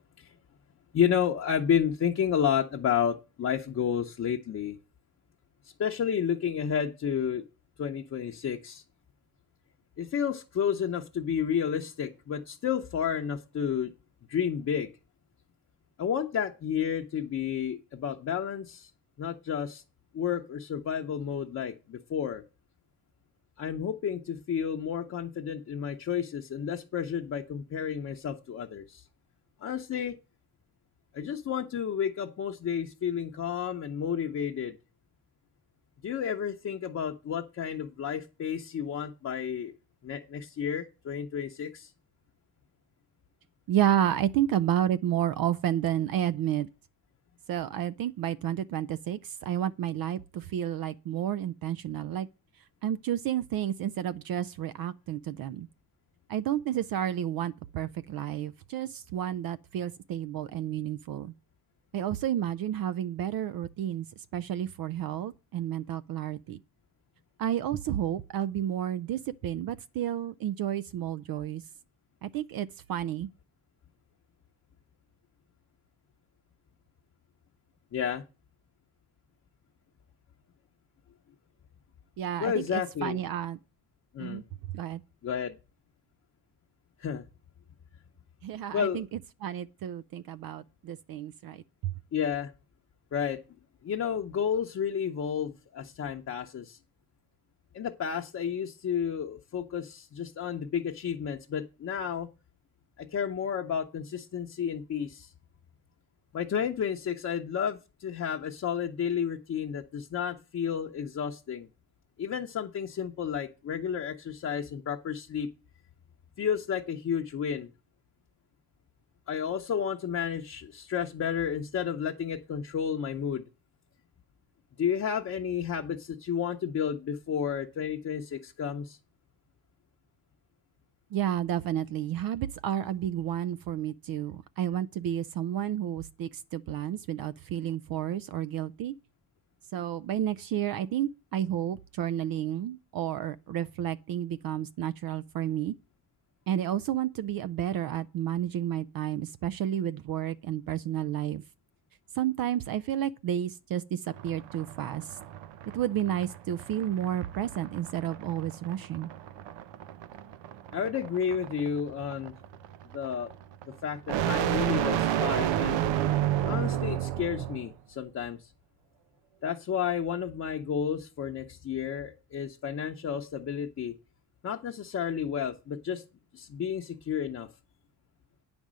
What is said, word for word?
You know, I've been thinking a lot about life goals lately, especially looking ahead to twenty twenty-six. It feels close enough to be realistic, but still far enough to dream big. I want that year to be about balance, not just work or survival mode like before. I'm hoping to feel more confident in my choices and less pressured by comparing myself to others. Honestly, I just want to wake up most days feeling calm and motivated. Do you ever think about what kind of life pace you want by ne- next year, twenty twenty-six? Yeah, I think about it more often than I admit. So I think by twenty twenty-six, I want my life to feel like more intentional, like I'm choosing things instead of just reacting to them. I don't necessarily want a perfect life, just one that feels stable and meaningful. I also imagine having better routines, especially for health and mental clarity. I also hope I'll be more disciplined, but still enjoy small joys. I think it's funny. Yeah. Yeah, I Well, think it's funny. exactly. Uh, mm, Mm. Go ahead. Go ahead. Yeah, I Well, think it's funny to think about these things, right? yeah, right. You know, goals really evolve as time passes. In the past, I used to focus just on the big achievements, but now I care more about consistency and peace. By twenty twenty-six, I'd love to have a solid daily routine that does not feel exhausting. Even something simple like regular exercise and proper sleep feels like a huge win. I also want to manage stress better instead of letting it control my mood. Do you have any habits that you want to build before twenty twenty-six comes? Yeah, definitely. Habits are a big one for me too. I want to be someone who sticks to plans without feeling forced or guilty. So by next year, I think I hope journaling or reflecting becomes natural for me. And I also want to be a better at managing my time, especially with work and personal life. Sometimes I feel like days just disappear too fast. It would be nice to feel more present instead of always rushing. I would agree with you on the the fact that time really does fly, and honestly, it scares me sometimes. That's why one of my goals for next year is financial stability, not necessarily wealth, but just, just being secure enough.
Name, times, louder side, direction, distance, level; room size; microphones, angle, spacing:
voice 1, 0.9-4.8 5.8-7.4 7.8-8.8 10.0-13.9 14.3-14.9 16.0-18.9 19.2-19.8 20.1-22.4 23.6-29.0 29.6-30.2 31.1-34.8 36.0-39.7 40.0-41.9 77.9-78.2 82.4-83.2 84.1-84.4 85.2-85.6 87.0-87.2 88.7-89.0 92.1-92.5 93.1-93.4 93.8-96.8 97.7-102.3 103.0-105.3 106.3-111.7 112.2-115.5 116.4-117.7 119.3-123.4 124.8-129.0 160.7-162.3 162.9-163.3 163.8-165.8 166.4-168.5 169.4-173.9 174.4-176.0 176.3-177.5, left 8 dB, 40° left, 0.8 m, -31 dB
voice 2, 43.7-46.7 47.5-52.3 52.8-55.7 56.3-61.3 61.9-64.1 64.3-66.6 67.4-71.6 72.2-73.3 82.2-83.6 84.2-84.4 84.7-85.0 88.4-89.1 89.4-91.9 131.1-138.9 139.7-145.7 146.5-151.4 152.2-155.1 155.7-159.1, right 11 dB, 55° right, 0.5 m, -31 dB
sound 1, 154.1-167.7, right 11 dB, 90° right, 0.7 m, -31 dB
9.3 x 5.2 x 7.4 m
cardioid pair, 130°, 42 cm